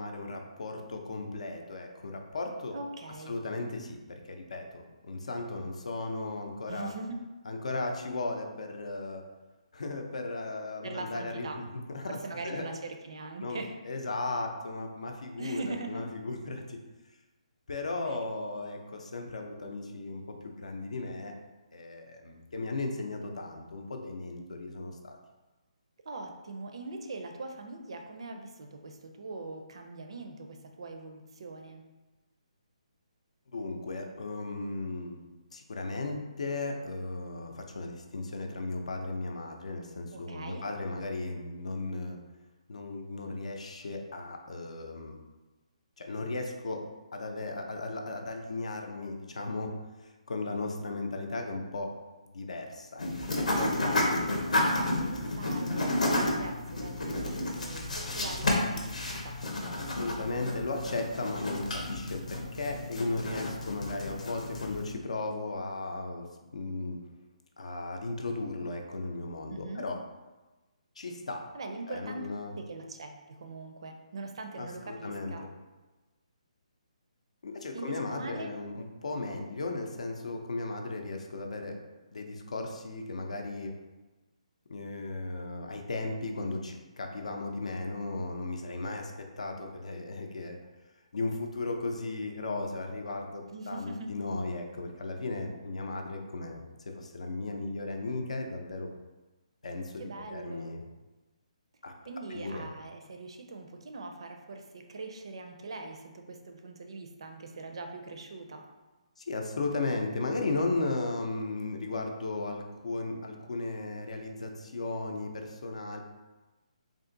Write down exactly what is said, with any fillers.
un rapporto completo, ecco, un rapporto okay. assolutamente sì, perché ripeto, un santo non sono, ancora, ancora ci vuole per, per, per la santità, a... forse magari non la cerchi neanche. No, esatto, ma, ma figurati, ma figurati. Però ecco, ho sempre avuto amici un po' più grandi di me eh, che mi hanno insegnato tanto, un po' dei mentori sono stati. Ottimo, e invece la tua famiglia come ha vissuto questo tuo cambiamento, questa tua evoluzione? Dunque, um, sicuramente uh, faccio una distinzione tra mio padre e mia madre, nel senso che mio Ok, padre magari non, non- non riesce a... ehm, cioè non riesco ad, ave- ad, ad- ad allinearmi, diciamo, con la nostra mentalità che è un po' diversa, ecco. Assolutamente lo accetta, ma non capisce il perché e io non riesco magari a volte quando ci provo a, mm, ad introdurlo, ecco, nel mio mondo, Mhm. però ci sta, Vabbè, cioè l'importante non... è che lo accetti comunque, nonostante non lo assolutamente. capisca. Invece con mia Invece tua madre è madre? un un po' meglio, nel senso con mia madre riesco ad avere dei discorsi che magari eh, ai tempi, quando ci capivamo di meno, non mi sarei mai aspettato che, che di un futuro così roseo al riguardo tanti di noi, ecco, perché alla fine mia madre è come se fosse la mia migliore amica e davvero penso Che di bello! potermi a- Quindi aprire. eh, sei riuscito un pochino a far forse crescere anche lei sotto questo punto di vista, anche se era già più cresciuta. Sì, assolutamente, magari non ehm, riguardo alcun- alcune realizzazioni personali,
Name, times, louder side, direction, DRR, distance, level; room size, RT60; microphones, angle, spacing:
voice 1, 0.0-2.8 3.3-6.9 7.5-9.2 9.7-12.6 13.4-13.6 13.8-16.8 17.7-21.4 21.7-25.2 33.5-35.2 35.5-42.2 42.7-45.2 46.0-46.8 47.1-49.7 50.0-51.9 52.3-54.3 59.8-67.0 67.6-70.0 71.0-71.5 71.9-72.5 74.6-75.3 77.4-81.8 82.1-83.7 84.7-90.6 91.1-98.9 99.6-100.8 101.8-101.9 102.3-102.6 109.2-116.0, left 2 dB, 65° left, 3 dB, 0.6 m, -36 dB
voice 2, 2.7-3.4 6.7-7.2 10.8-11.6 12.1-13.7 15.4-16.0 18.1-18.2 26.1-31.8 40.1-40.6 53.6-59.4 69.5-69.9 71.5-72.3 72.6-75.5 77.7-78.5 93.5-94.1 100.0-100.8 102.1-108.6, right 3 dB, 45° right, 5 dB, 0.4 m, -42 dB
sound 1, 53.0-64.9, left 1 dB, 90° left, 0.9 m, -31 dB
3.6 x 2.5 x 3.8 m, 1.2 s
hypercardioid pair, 180°, 4 cm